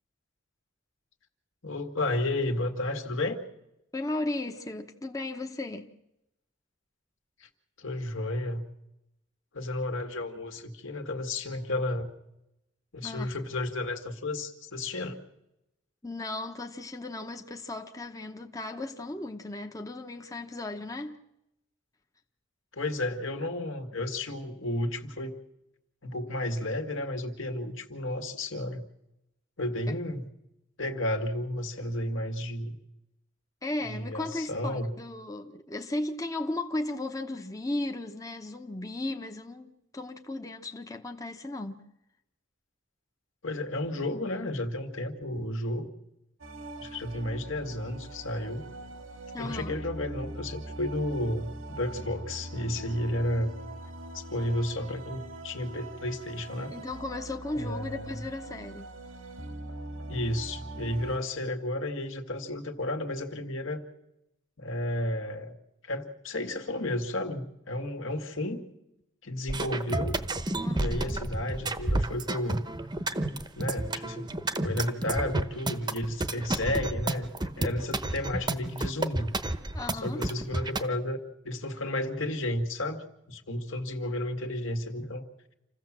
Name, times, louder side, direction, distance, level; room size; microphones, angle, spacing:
voice 1, 1.6-3.4 7.4-7.5 7.8-8.7 9.5-12.1 12.9-15.2 22.7-25.4 26.0-28.9 29.6-30.2 30.8-32.8 33.8-34.9 43.4-45.9 46.8-48.7 49.4-53.5 54.1-56.7 57.5-58.2 60.1-63.8 64.6-65.6 65.8-68.6 69.2-70.2 70.7-72.7 73.6-79.3 80.0-81.2 81.4-85.2, left 1 dB, 75° left, 2.0 m, -32 dB
voice 2, 3.9-5.9 13.0-13.3 16.0-21.2 29.9-30.0 33.6-41.7 49.3-49.8 56.7-58.9 70.6-71.2 79.7-80.3, left 2 dB, 15° left, 0.9 m, -36 dB
sound 1, 46.4-61.2, right 1 dB, 90° right, 2.2 m, -42 dB
sound 2, 69.5-80.8, right 2 dB, 20° right, 0.9 m, -31 dB
27.5 x 15.5 x 7.4 m
head